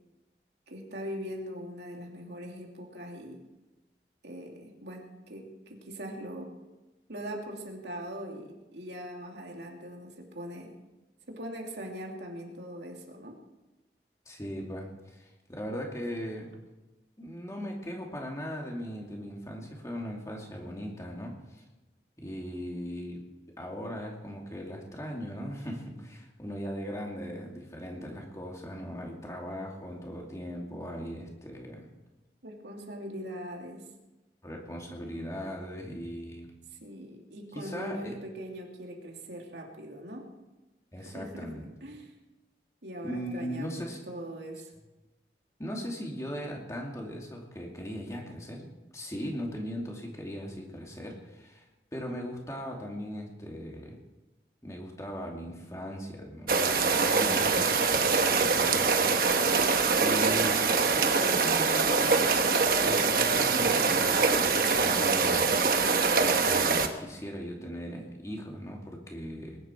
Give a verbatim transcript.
que está viviendo una de las mejores épocas y eh, bueno, que, que quizás lo, lo da por sentado y, y ya más adelante uno se pone, se pone a extrañar también todo eso, ¿no? Sí, pues la verdad que no me quejo para nada de mi, de mi infancia, fue una infancia bonita, ¿no? Y ahora es como que la extraño, ¿no? Uno ya de grande es diferente las cosas, ¿no? Hay trabajo en todo tiempo, hay este, Responsabilidades, responsabilidades y sí, y cuando uno quizás, es eh, pequeño quiere crecer rápido, ¿no? exactamente. Y ahora Mm, No sé, extrañamos si- todo eso. no sé si yo era tanto de esos que quería ya crecer. Sí, no te miento, sí quería así crecer, pero me gustaba también este, me gustaba mi infancia, me gustaba todo eso, me gustaba jugar, me gustaba. Y sabes una cosa, Eh, quizás no sé, cuando, cuando quisiera yo tener hijos, ¿no? Porque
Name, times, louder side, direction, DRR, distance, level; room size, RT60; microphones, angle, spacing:
voice 1, 0.7-3.4 4.2-6.6 7.1-10.8 11.3-13.4 32.4-33.9 36.7-40.3 41.0-42.1 42.8-44.7, equal, 80° right, 1 dB, 2.8 m, -41 dB
voice 2, 14.3-16.5 17.2-21.6 22.2-23.2 23.6-31.9 34.4-36.5 37.5-38.1 40.9-41.7 43.0-44.0 45.6-48.7 48.9-51.6 51.9-54.0 54.6-60.6 60.9-62.3 62.8-65.5 66.5-69.6, equal, 15° left, -1 dB, 2.6 m, -38 dB
sound 1, 56.5-66.9, right 4 dB, 55° right, 1.2 m, -24 dB
21.0 x 11.5 x 4.5 m, 1.1 s
head